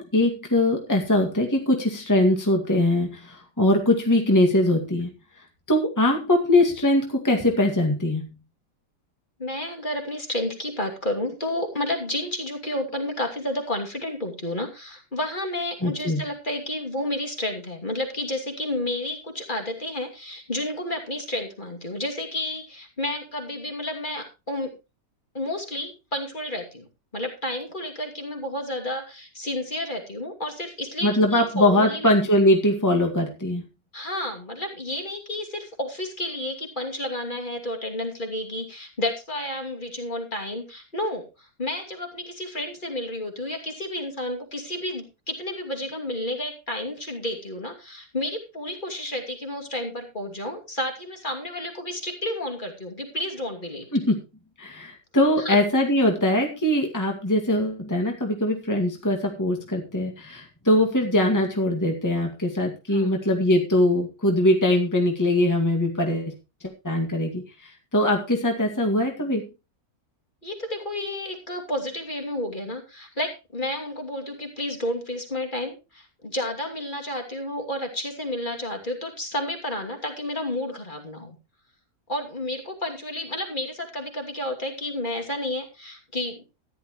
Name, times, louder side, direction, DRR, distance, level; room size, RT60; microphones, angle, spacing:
voice 1, 0.0-5.1 5.7-8.3 15.8-16.2 31.0-33.6 53.9-54.1 54.6-66.3 66.8-69.4, left 1 dB, 10° left, 2 dB, 2.1 m, -22 dB
voice 2, 9.4-24.7 25.3-26.9 27.1-32.1 33.9-53.9 55.4-55.6 62.9-63.1 70.4-81.4 82.1-86.4, left 1 dB, 35° left, 2 dB, 2.8 m, -31 dB
14.5 x 11.5 x 3.1 m, 0.28 s
omnidirectional pair, 1.6 m